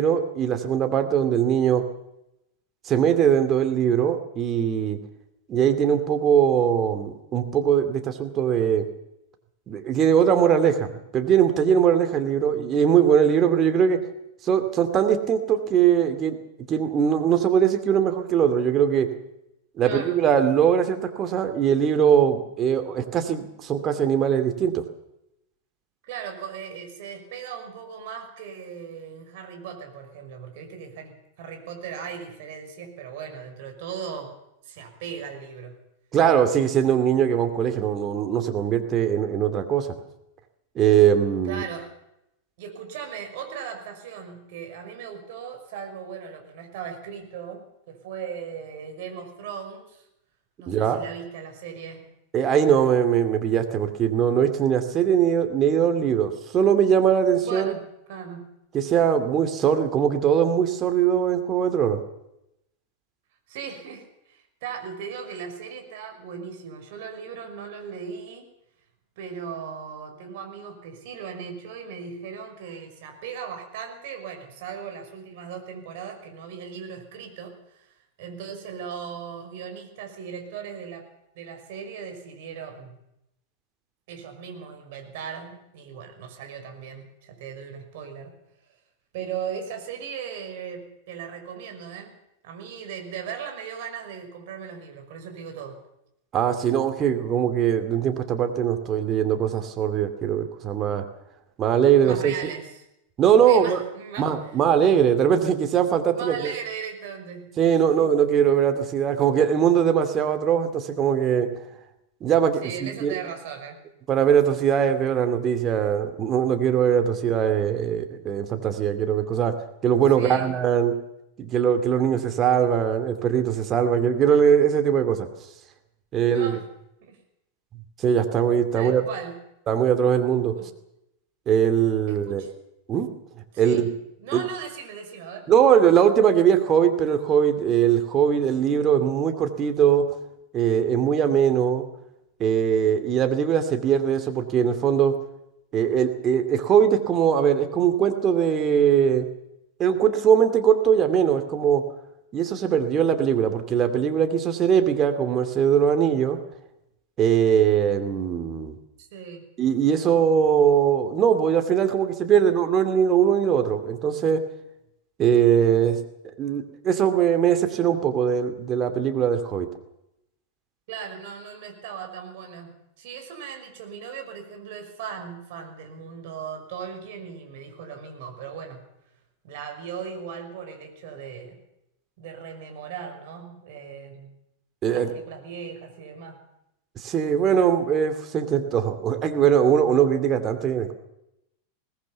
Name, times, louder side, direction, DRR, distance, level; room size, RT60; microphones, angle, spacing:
voice 1, 0.0-1.8 2.9-5.0 5.5-8.8 9.7-10.9 11.1-14.0 14.4-16.4 16.7-19.1 19.8-24.8 36.1-39.9 40.8-41.6 50.7-51.0 52.3-57.7 58.7-62.0 96.3-101.0 101.6-102.3 103.2-103.8 104.2-106.5 107.6-111.5 112.2-113.2 114.1-119.5 119.8-120.9 121.4-125.3 126.1-126.5 128.0-129.0 129.7-130.5 131.5-132.4 132.9-133.1 133.6-133.9 134.3-134.4 135.5-140.0 140.5-141.8 142.4-145.1 145.7-149.3 149.8-151.8 152.3-156.4 157.2-158.7 159.6-164.4 165.2-166.0 166.4-169.7 184.8-185.1 187.0-190.9, right 8 dB, 30° right, 7 dB, 2.5 m, -21 dB
voice 2, 19.8-20.2 26.0-34.3 34.6-35.7 41.4-41.9 42.6-50.0 50.6-52.0 57.4-58.5 63.5-68.5 69.2-77.9 78.2-81.1 81.4-82.9 84.1-88.3 89.1-92.2 92.4-95.8 102.0-102.9 103.4-104.6 106.1-108.1 112.6-113.8 120.2-120.5 126.2-126.6 127.0-127.2 128.7-129.4 130.5-130.6 132.1-132.5 133.5-133.9 134.2-135.5 159.1-159.4 170.9-172.7 173.0-178.8 179.4-181.6 182.2-184.3 184.9-186.4, right 7 dB, 50° right, 4 dB, 5.7 m, -37 dB
22.0 x 18.0 x 7.1 m, 0.83 s
figure-of-eight pair, 90°, 0 cm